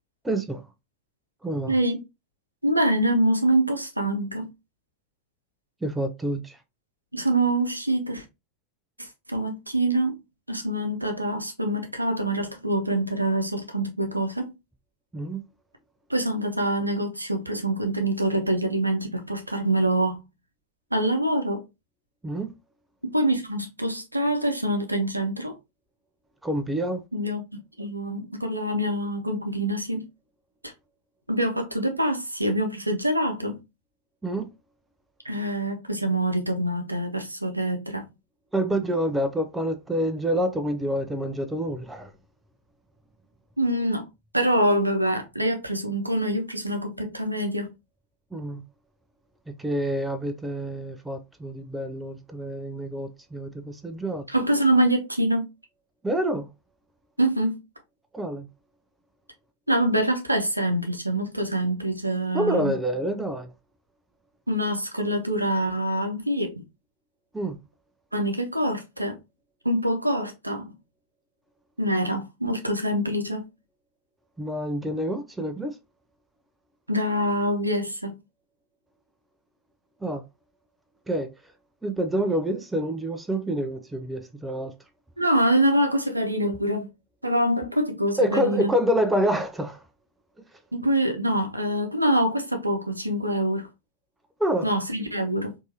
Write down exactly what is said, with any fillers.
Tesoro, come va? Ehi, bene, mo sono un po' stanca. Che hai fatto oggi? Sono uscita stamattina e sono andata al supermercato, ma in realtà dovevo prendere soltanto due cose. Mm? Poi sono andata al negozio, ho preso un contenitore per gli alimenti per portarmelo al lavoro. Mm? Poi mi sono spostata e sono andata in centro. Con Pia? Abbiamo fatto con la mia coinquilina, sì. Abbiamo fatto due passi, abbiamo preso il gelato Mm? e poi siamo ritornate verso le tre. E immagino, vabbè, a parte il gelato, quindi non avete mangiato nulla. Mm, no, però vabbè, lei ha preso un cono, io ho preso una coppetta media. Mm. E che avete fatto di bello oltre i negozi? Avete passeggiato? Ho preso una magliettina. Vero? Mhm. Quale? No, vabbè, in realtà è semplice, molto semplice. Fammela vedere, dai. Una scollatura a V, Mm. maniche corte, un po' corta, nera, molto semplice, Ma in che negozio l'hai preso? da U V S. Ah, ok. Io pensavo che O B S non ci fossero più i negozi O B S, tra l'altro. No, aveva cose carine pure. Aveva un bel po' di E, cose qua- e carine. quando l'hai pagato? Poi- no, eh, no, no, questa poco, cinque euro. Ah. No, sei euro.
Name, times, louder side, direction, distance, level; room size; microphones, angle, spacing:
voice 1, 0.2-0.6 1.4-1.8 5.8-6.6 15.1-15.4 22.2-22.5 26.4-27.0 34.2-34.5 38.5-42.1 48.3-48.6 49.5-54.2 56.0-56.5 58.1-58.5 62.3-63.5 67.3-67.6 74.4-75.8 80.0-80.2 81.1-81.3 81.8-84.7 88.2-89.8 94.4-94.7, right 1 dB, 5° right, 0.5 m, -27 dB
voice 2, 1.7-2.0 2.6-4.5 7.1-8.2 9.0-10.1 10.5-14.5 16.1-20.2 20.9-21.6 23.0-25.5 27.1-30.0 30.6-30.7 31.3-33.6 35.2-38.0 43.6-44.0 44.3-47.7 54.3-55.5 57.2-57.6 59.7-62.7 64.5-66.5 68.1-69.2 69.6-70.7 71.8-73.5 76.9-78.2 85.2-86.9 87.2-88.7 90.7-93.7 94.6-95.5, right 1 dB, 85° right, 0.6 m, -25 dB
4.6 x 2.7 x 2.6 m
figure-of-eight pair, 90°, 0 cm